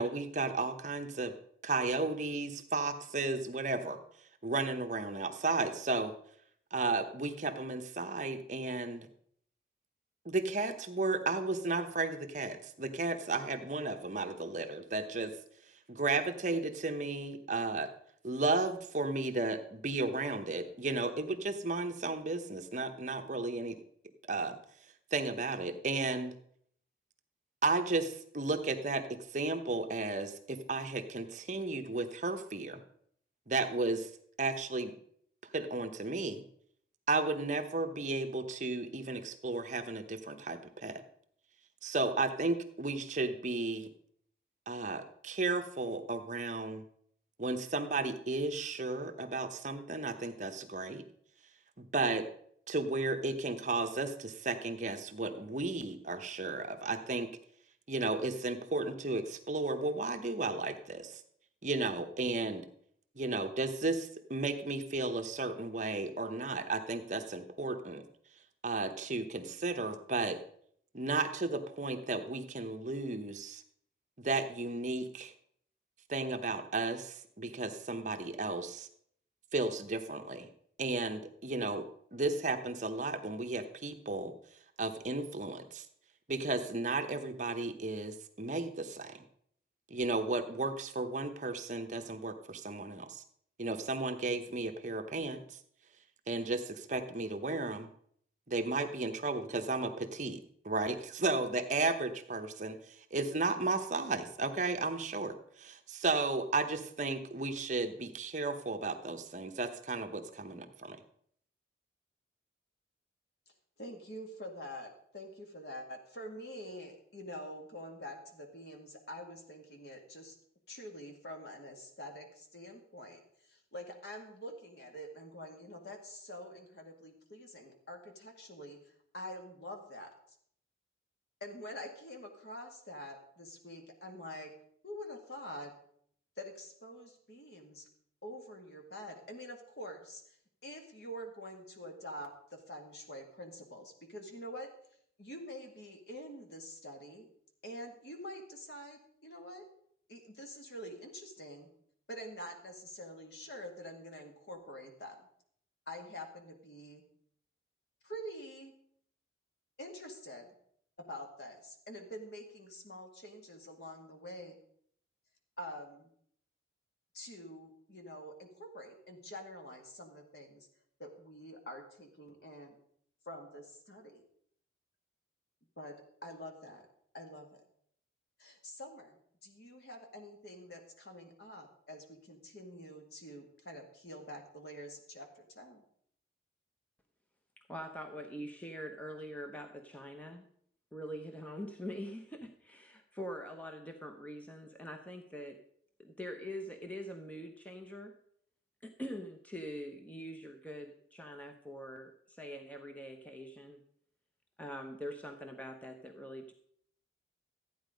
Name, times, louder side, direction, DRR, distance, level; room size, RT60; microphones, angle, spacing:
voice 1, 0.0-1.3 1.6-4.0 4.4-6.1 6.7-9.1 10.2-15.3 15.9-17.9 18.2-23.8 24.3-24.6 25.1-26.3 27.6-29.0 29.3-32.8 33.5-34.1 34.4-34.9 35.5-36.4 37.1-41.0 41.8-43.9 44.7-46.8 47.4-51.0 51.8-52.3 52.7-57.3 57.9-61.2 61.6-62.7 63.2-68.0 68.6-70.4 70.9-73.6 74.2-75.3 76.1-78.9 79.5-80.5 80.8-81.8 82.1-84.3 84.8-85.9 86.3-89.2 89.9-93.2 93.6-95.6 96.3-97.9 98.5-100.4 100.6-111.0, right 3 dB, 40° right, 6 dB, 0.9 m, -34 dB
voice 2, 113.8-120.4 120.7-130.1 131.4-134.6 134.8-135.7 136.4-137.9 138.2-140.2 140.6-144.7 145.2-147.3 147.6-149.7 150.1-151.7 152.1-155.2 155.9-157.0 158.0-158.8 159.8-160.5 161.0-164.6 165.6-166.1 167.1-170.7 171.0-172.8 173.3-174.2 175.8-176.0 176.2-176.9 177.1-177.5 178.4-179.2 179.4-185.8, equal, 60° left, 3 dB, 2.1 m, -46 dB
voice 3, 187.7-190.4 190.9-195.6 196.0-198.1 198.8-203.8 204.6-206.5, equal, 10° left, 5 dB, 0.9 m, -44 dB
13.5 x 9.2 x 5.1 m, 0.65 s
head